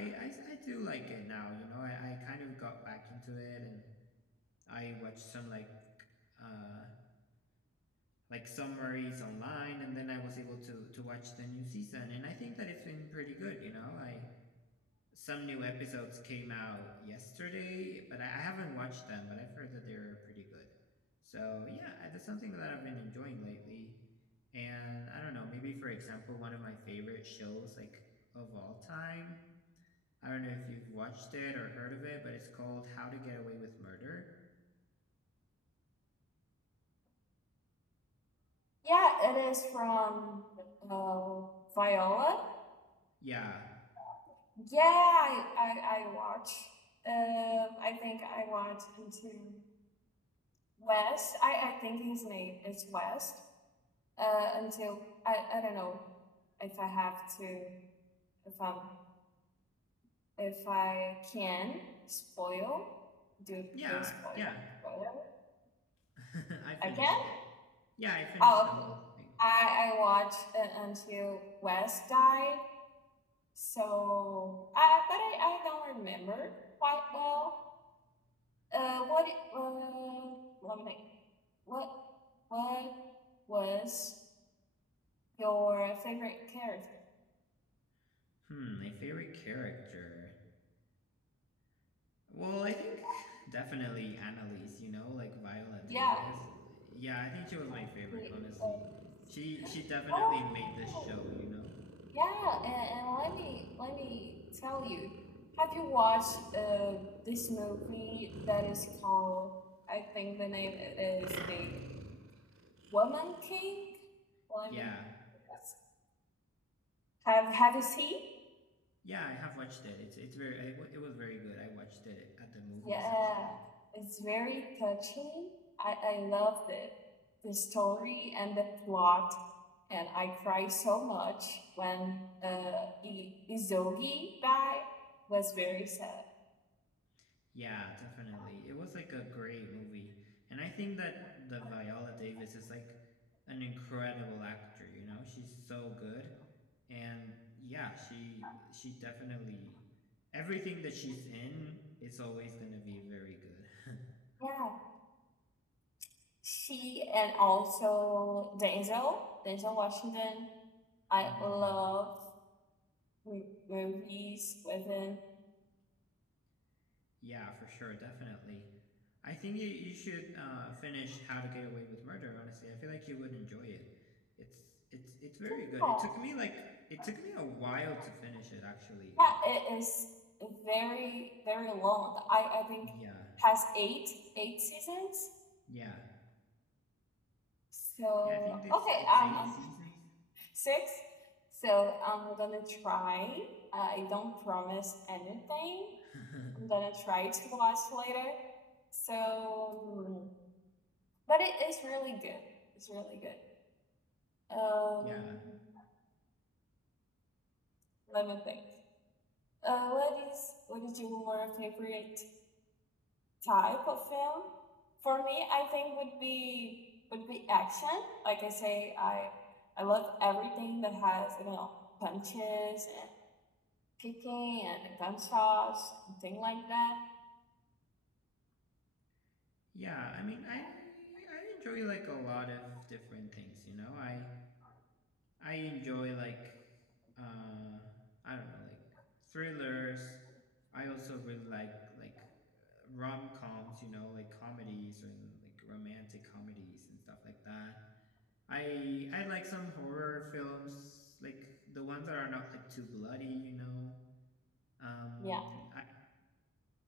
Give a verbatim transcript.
I, I do like it now, you know, I, I kind of got back into it, and I watched some like uh, like summaries online, and then I was able to, to watch the new season, and I think that it's been pretty good, you know. I some new episodes came out yesterday, but I haven't watched them, but I've heard that they're pretty good. So yeah, that's something that I've been enjoying lately. And I don't know, maybe for example, one of my favorite shows like of all time, I don't know if you've watched it or heard of it, but it's called How to Get Away with Murder. Yeah, it is from uh, Viola. Yeah. Yeah, I, I, I watch. Um, I think I watched into West. I, I think his name is West. Uh, until I, I don't know if I have to, if I'm, if I can spoil, do yeah, spoil, yeah. Spoil. I, I can. Yeah, I finished. Oh, I I watched uh, until West died. So, I but I, I don't remember quite well. Uh, what uh, let me think. What what was your favorite character? Hmm, my favorite character. Well, I think definitely Annalise. You know, like Viola. Yeah. Yeah, I think she was my favorite. Honestly, she she definitely oh. made this show. You know. Yeah, and, and let me let me tell you, have you watched uh, this movie that is called, I think the name is The Woman King? Well, yeah. Yes. Have Have you seen? Yeah, I have watched it. It's it's very it, it was very good. I watched it at the movie. Yeah, section. It's very touching. I I loved it, the story and the plot. And I cried so much when uh, Izogi died. Was very sad. Yeah, definitely. It was like a great movie. And I think that the Viola Davis is like an incredible actor, you know? She's so good. And yeah, she she definitely, everything that she's in is always going to be very good. Yeah. She and also Denzel, Denzel Washington. I love movies with him. Yeah, for sure, definitely. I think you, you should uh, finish How to Get Away with Murder. Honestly, I feel like you would enjoy it. It's it's it's very good. It took me like it took me a while to finish it, actually. Yeah, it is very very long. I I think yeah. has eight eight seasons. Yeah. So yeah, okay, um, six. So I'm gonna try. I don't promise anything. I'm gonna try to watch later. So, but it is really good. It's really good. Um, yeah. Let me think. Uh, what is what is your favorite type of film? For me, I think would be would be action. Like I say, I I love everything that has, you know, punches and kicking and gunshots and things like that. Yeah, I mean, I I enjoy like a lot of different things. You know, I I enjoy like uh, I don't know, like thrillers. I also really like like rom-coms. You know, like comedies or like romantic comedies and stuff like that. I I like some horror films, like the ones that are not like too bloody. You know, Yeah. um, I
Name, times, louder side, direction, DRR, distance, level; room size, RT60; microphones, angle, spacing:
voice 1, 0.0-3.9 4.7-5.7 6.4-6.9 8.3-14.3 15.1-20.7 21.2-23.9 24.5-27.9 28.3-29.4 30.2-34.3 43.2-43.7 63.7-64.7 66.2-67.3 68.0-69.3 88.4-90.3 92.3-96.4 96.8-98.8 99.3-101.7 114.7-115.1 119.0-123.5 137.2-137.3 137.5-142.9 143.5-146.3 146.9-149.8 150.3-154.0 161.2-161.8 167.2-168.7 169.2-173.8 174.4-176.6 176.9-179.3 182.8-183.4 185.7-186.1 188.2-189.9 196.0-196.6 205.0-205.4 229.7-234.3 235.4-236.6 237.2-237.9 238.2-238.8 239.3-240.2 240.7-242.3 242.5-247.8 248.5-254.0 254.8-255.8, left 3 dB, 70° left, 2 dB, 2.3 m, -45 dB
voice 2, 38.8-41.5 41.8-42.4 44.0-44.2 44.6-46.7 47.0-49.6 50.8-53.3 54.2-55.0 55.2-56.0 56.6-57.7 58.5-58.9 60.4-61.8 62.1-62.8 63.5-64.4 64.8-65.3 66.8-67.4 68.4-68.7 69.4-72.6 73.6-76.5 76.8-77.5 78.7-80.4 80.6-81.0 81.7-81.9 82.5-82.9 83.5-84.1 85.4-86.8 93.1-93.2 95.8-96.3 98.1-98.3 98.6-98.8 99.6-99.7 100.1-101.1 102.1-104.3 104.6-105.1 105.6-109.5 109.9-111.8 112.9-114.0 114.5-114.9 115.5-115.6 117.2-118.2 122.8-123.6 123.9-125.5 125.8-126.9 127.4-129.2 129.9-134.8 135.3-136.2 138.4-138.5 148.4-148.5 154.4-154.8 156.4-160.5 161.1-162.1 163.3-165.2 175.5-176.1 177.0-177.1 179.2-180.0 180.4-182.9 183.4-184.0 184.4-185.2 188.0-189.5 190.4-190.9 191.6-195.9 196.6-198.4 199.1-200.3 201.3-202.4 202.8-203.4 204.5-205.5 208.1-208.6 209.6-210.4 210.7-212.1 213.4-214.5 215.0-216.8 217.1-219.3 219.8-221.7 222.0-223.1 224.0-225.9 226.2-227.0 255.2-255.4, left 2 dB, 15° left, 4 dB, 2.2 m, -34 dB
sound 1, 95.8-109.6 109.9-113.8, right 1 dB, 70° right, 3.5 m, -49 dB
27.0 x 19.5 x 9.8 m, 1.2 s
head